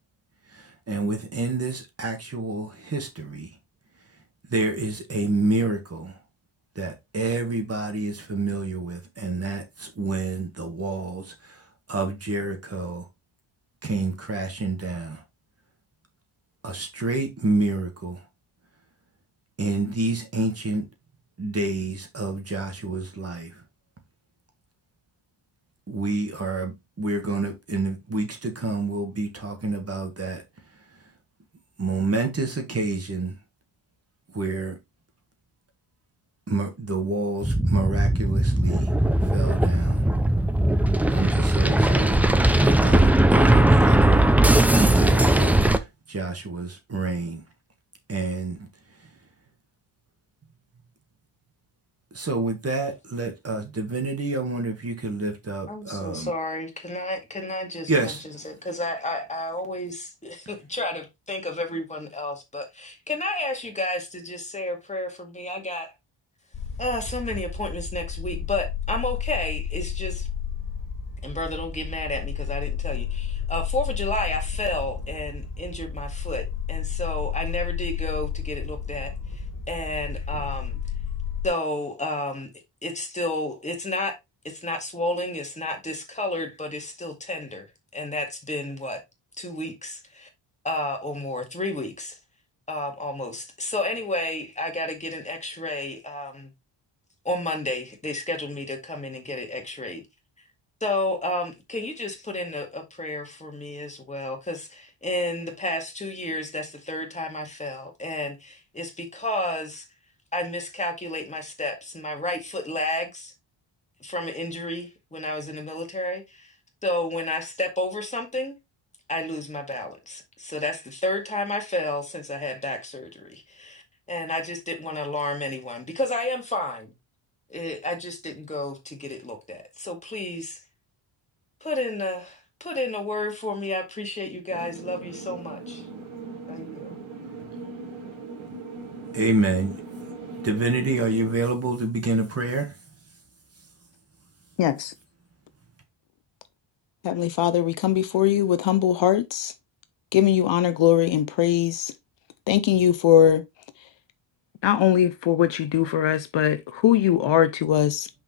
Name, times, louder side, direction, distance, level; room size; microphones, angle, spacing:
voice 1, 0.5-3.5 4.5-6.2 6.8-11.6 11.9-13.1 13.8-15.2 16.6-18.2 19.6-20.9 21.4-23.6 25.9-30.4 31.8-33.4 34.3-34.8 36.5-38.9 39.2-40.0 41.1-42.2 42.6-47.4 48.1-48.7 52.1-56.3 57.9-58.2 139.1-139.7 140.4-142.7, right 3 dB, 30° right, 1.8 m, -28 dB
sound 1, 37.4-45.8, right 1 dB, 5° right, 0.5 m, -19 dB
voice 2, 55.7-65.9 66.8-70.3 71.2-80.8 81.4-82.5 82.8-84.2 84.4-89.0 89.4-90.3 90.6-92.2 92.7-96.5 97.2-100.0 100.8-109.9 110.3-113.3 114.0-116.5 116.8-118.5 119.1-123.8 124.1-126.9 127.5-130.6 131.6-135.9 136.5-137.0, left 1 dB, 15° left, 2.1 m, -31 dB
sound 2, 66.5-81.5, left 8 dB, 40° left, 1.5 m, -31 dB
sound 3, 134.5-141.3, right 3 dB, 75° right, 3.0 m, -39 dB
voice 3, 144.6-144.9 147.0-149.5 150.1-151.9 152.5-153.4 154.6-158.1, left 11 dB, 65° left, 0.7 m, -20 dB
6.1 x 5.1 x 3.3 m
cardioid pair, 120°, 48 cm